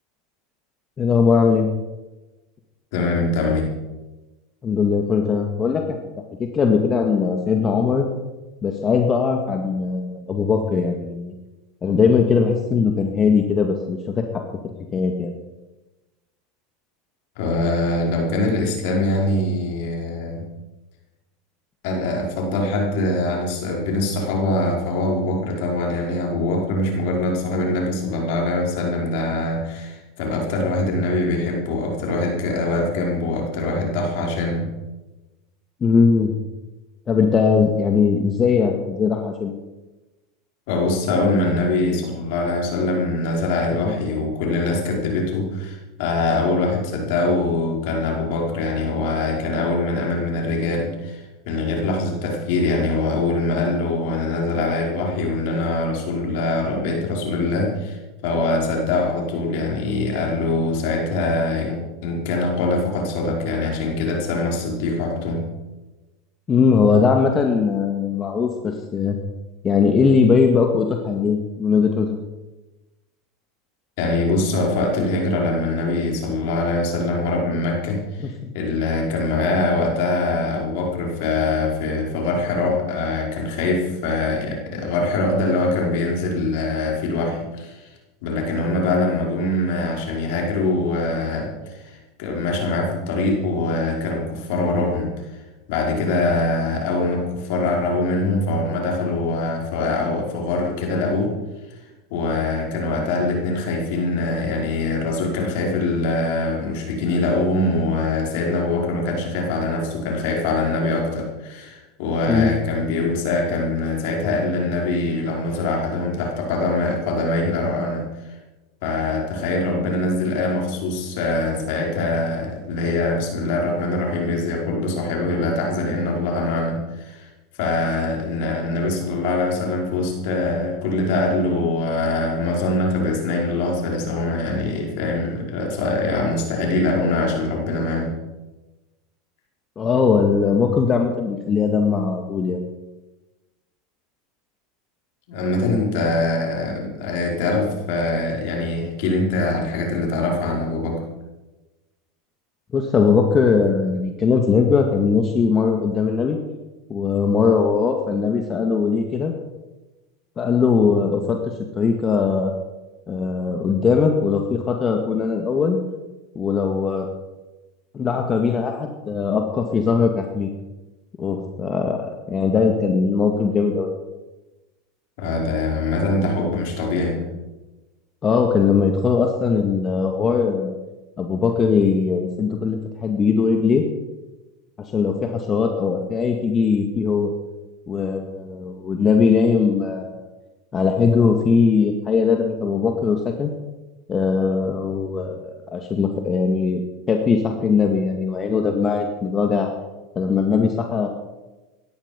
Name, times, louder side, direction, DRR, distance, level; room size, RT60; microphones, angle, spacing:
voice 1, 1.0-1.7 4.6-6.0 6.4-8.1 8.6-11.3 11.8-14.4 14.9-15.3 35.8-36.3 37.1-39.5 66.5-69.2 69.6-72.2 78.4-78.5 112.3-112.5 139.8-142.6 152.7-156.4 156.9-159.3 160.4-161.4 161.8-162.5 163.1-165.8 166.4-167.1 167.9-170.5 171.2-174.0 178.2-180.7 181.2-183.9 184.8-187.3 187.9-190.3 190.7-193.5 194.1-196.8 197.1-199.7 200.2-201.1, left 5 dB, 30° left, 3 dB, 2.0 m, -20 dB
voice 2, 2.9-3.7 17.4-20.4 21.8-34.7 40.7-65.4 74.0-87.9 88.2-95.1 95.7-101.3 102.1-118.0 118.8-127.3 127.6-138.1 145.3-151.0 175.2-177.3, left 2 dB, 70° left, 0 dB, 5.2 m, -23 dB
18.0 x 13.0 x 5.4 m, 1.1 s
hypercardioid pair, 95°, 0 cm